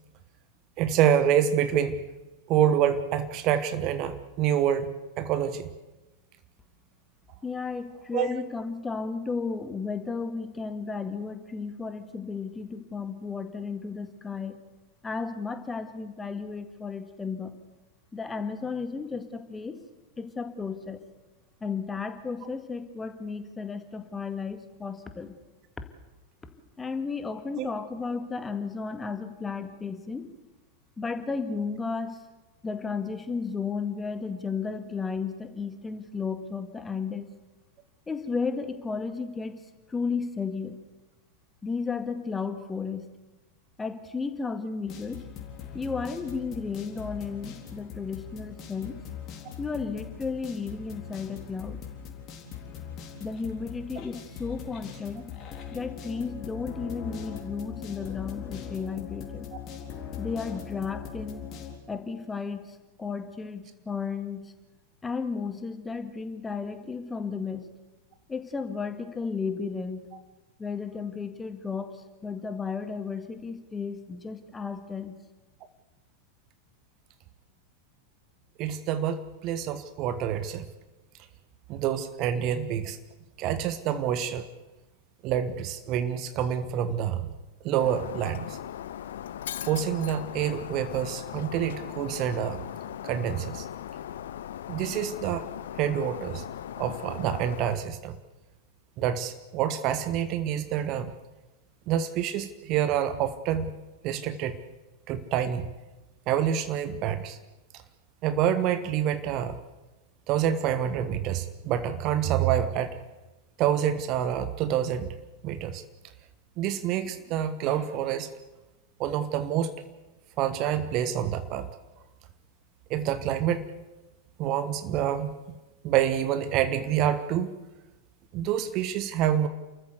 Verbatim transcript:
It's a race between old world abstraction and a new world ecology. Yeah, it really comes down to whether we can value a tree for its ability to pump water into the sky as much as we value it for its timber. The Amazon isn't just a place, it's a process. And that process is what makes the rest of our lives possible. And we often talk about the Amazon as a flat basin, but the Yungas, the transition zone where the jungle climbs the eastern slopes of the Andes, is where the ecology gets truly surreal. These are the cloud forest. At three thousand meters, you aren't being rained on in the traditional sense. You are literally living inside a cloud. The humidity is so constant that trees don't even need roots in the ground to stay hydrated. They are trapped in epiphytes, orchids, ferns, and mosses that drink directly from the mist. It's a vertical labyrinth where the temperature drops but the biodiversity stays just as dense. It's the birthplace of water itself. Those Andean peaks catches the moisture led winds coming from the lower lands, forcing the air vapors until it cools and uh, condenses. This is the headwaters of uh, the entire system. That's what's fascinating is that uh, the species here are often restricted to tiny evolutionary bands. A bird might live at uh, one thousand five hundred meters, but uh, can't survive at thousands or uh, two thousand meters. This makes the cloud forest one of the most fragile places on the earth. If the climate warms uh, by even a degree or two, those species have no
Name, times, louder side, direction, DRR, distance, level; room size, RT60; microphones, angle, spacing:
voice 1, 0.8-2.0 2.5-5.7 8.1-8.3 27.6-27.7 78.6-80.7 81.7-83.0 83.4-84.4 85.2-87.3 87.6-88.6 89.6-92.6 93.0-93.6 94.7-95.4 95.8-96.5 96.8-98.1 99.0-101.1 101.9-103.7 104.0-104.6 105.1-105.7 106.3-107.4 108.2-109.6 110.3-113.0 113.6-115.1 115.4-115.8 116.6-118.3 119.0-119.7 120.4-121.7 122.9-123.6 124.4-125.3 125.8-127.6 128.3-129.5, right 9 dB, 40° right, 12 dB, 1.3 m, -27 dB
voice 2, 7.4-14.6 15.0-17.5 18.1-19.8 20.2-21.0 21.6-25.4 26.8-30.3 31.0-32.2 32.6-37.3 38.1-39.6 39.9-40.8 41.6-43.1 43.8-45.2 45.7-48.9 49.6-51.9 53.2-55.3 55.7-59.5 60.2-61.5 61.9-64.5 65.0-67.7 68.3-70.1 70.6-75.1, left 5 dB, 15° left, 8 dB, 2.0 m, -33 dB
sound 1, 44.9-61.8, left 8 dB, 30° left, 3.9 m, -41 dB
Shatter, 87.8-97.7, left 11 dB, 60° left, 0.7 m, -39 dB
29.0 x 14.5 x 8.2 m, 1.1 s
figure-of-eight pair, 90°, 0 cm